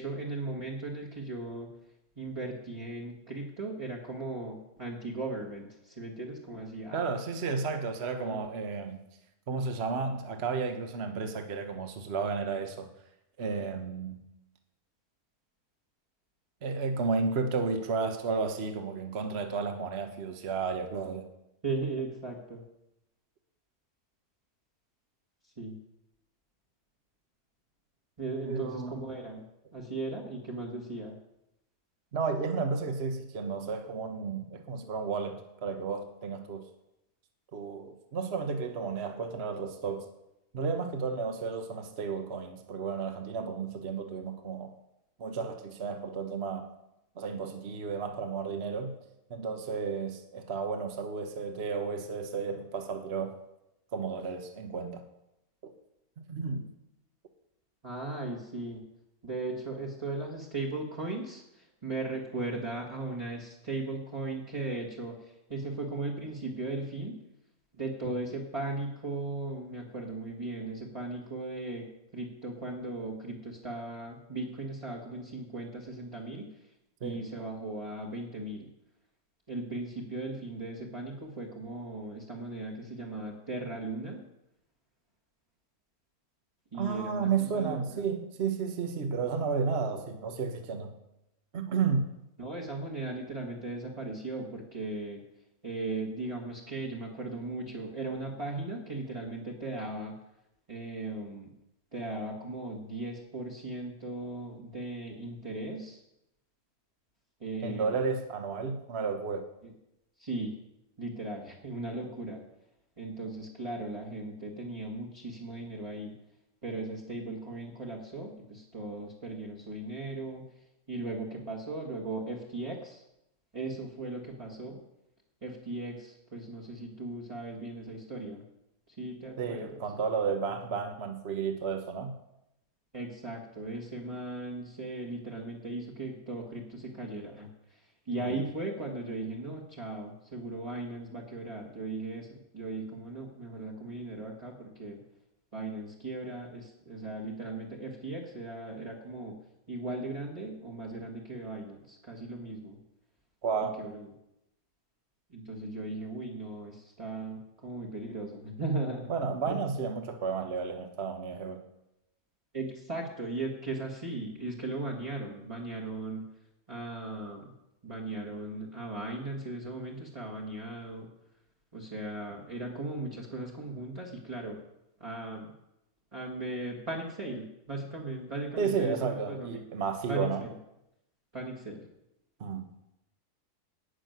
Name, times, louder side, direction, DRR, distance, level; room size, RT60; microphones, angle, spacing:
voice 1, 0.0-1.7 2.2-7.2 8.0-8.5 21.6-22.6 25.6-25.7 28.2-29.4 29.7-31.2 57.8-58.8 59.2-67.2 67.7-76.6 77.0-78.7 79.5-84.2 86.7-88.0 92.4-95.2 95.6-100.2 100.7-101.5 101.9-106.0 107.4-108.1 109.6-109.7 110.2-110.6 111.0-112.4 113.0-116.1 116.6-120.4 120.9-123.1 123.5-124.8 125.4-128.4 128.9-129.8 132.9-145.0 145.5-149.4 149.7-152.8 153.8-154.1 155.3-159.1 159.5-159.6 162.5-166.3 166.7-167.5 167.8-171.1 171.7-174.6 175.0-175.5 176.1-179.6 180.1-180.5 181.3-181.9, right 2 dB, 20° right, -2 dB, 1.5 m, -37 dB
voice 2, 6.9-9.0 9.5-12.9 13.4-14.2 16.6-21.3 28.5-29.1 32.1-36.7 37.5-40.1 40.5-44.7 45.2-46.7 47.2-48.9 49.3-53.4 53.9-55.0 55.6-55.7 56.3-56.7 77.0-77.2 86.8-90.9 91.5-92.1 107.6-109.5 129.4-132.1 138.2-138.4 153.4-153.8 159.1-161.6 178.6-180.4 182.4-182.6, right 5 dB, 45° right, 5 dB, 1.2 m, -32 dB
11.5 x 6.1 x 9.1 m, 0.86 s
omnidirectional pair, 1.7 m